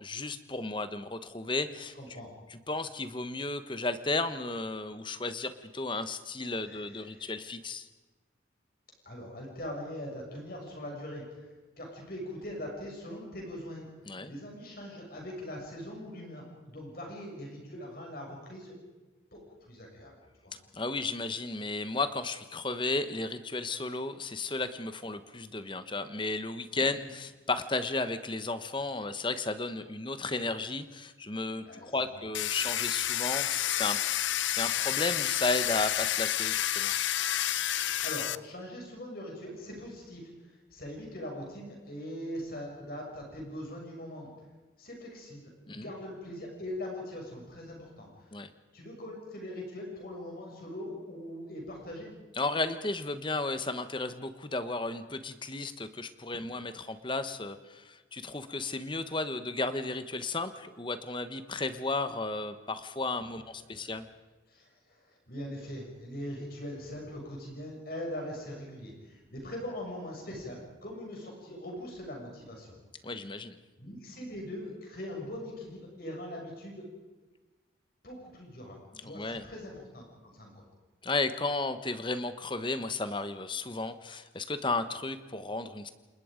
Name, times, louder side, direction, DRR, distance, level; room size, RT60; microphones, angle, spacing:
voice 1, 0.0-1.9 2.5-7.9 14.1-14.3 20.7-34.0 34.5-36.9 45.7-45.9 48.3-48.5 52.4-64.1 73.0-73.6 79.0-79.4 81.0-85.9, left 3 dB, 25° left, 11 dB, 1.1 m, -34 dB
voice 2, 2.0-2.3 6.6-6.8 7.1-7.3 9.0-11.5 11.8-13.9 14.3-18.7 19.3-20.6 26.9-27.1 31.6-32.1 37.8-40.2 40.7-44.3 44.8-48.3 48.7-52.1 56.4-56.5 63.6-63.9 64.5-72.8 73.8-76.9 78.0-80.7, left 1 dB, 50° left, 0 dB, 6.6 m, -41 dB
Domestic sounds home sounds, 32.3-38.4, left 12 dB, 75° left, 0.6 m, -30 dB
29.0 x 20.5 x 5.1 m, 1.2 s
head